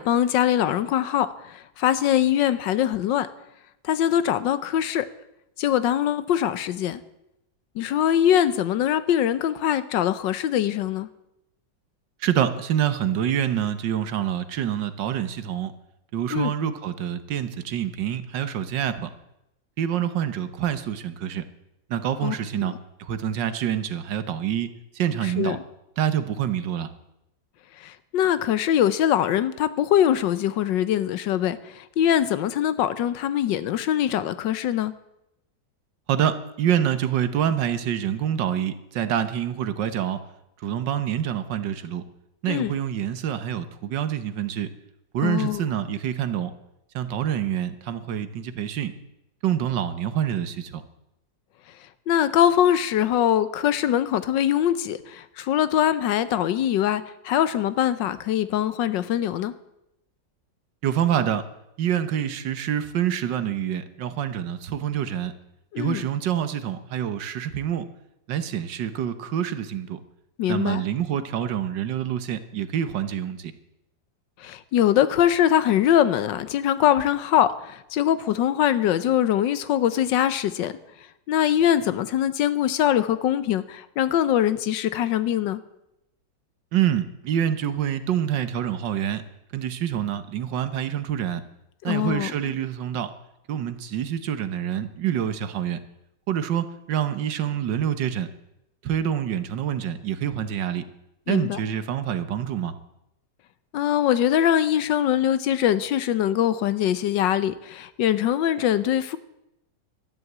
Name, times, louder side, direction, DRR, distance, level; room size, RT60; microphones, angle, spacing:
voice 1, 0.0-3.3 3.8-5.1 5.6-7.0 7.8-11.1 16.3-16.5 22.2-22.3 22.7-22.8 25.4-25.6 27.8-34.9 42.5-42.7 45.2-45.6 52.1-59.5 65.7-66.0 70.4-70.8 74.4-80.7 81.3-85.6 91.8-92.3 101.3-101.6 103.7-109.2, left 10 dB, 80° left, 15 dB, 1.5 m, -22 dB
voice 2, 12.2-15.7 16.1-19.1 19.8-21.4 21.9-22.7 23.0-25.6 26.0-26.9 36.1-40.2 40.6-42.0 42.4-44.7 45.1-46.5 46.9-48.9 49.4-50.8 60.8-61.4 61.8-65.3 65.8-67.9 68.3-70.0 70.5-73.5 86.7-89.2 89.5-91.4 91.8-93.1 93.5-95.8 96.3-98.3 98.8-100.8 101.3-102.7, right 9 dB, 80° right, 12 dB, 1.7 m, -26 dB
12.0 x 11.0 x 7.9 m, 0.86 s
omnidirectional pair, 1.9 m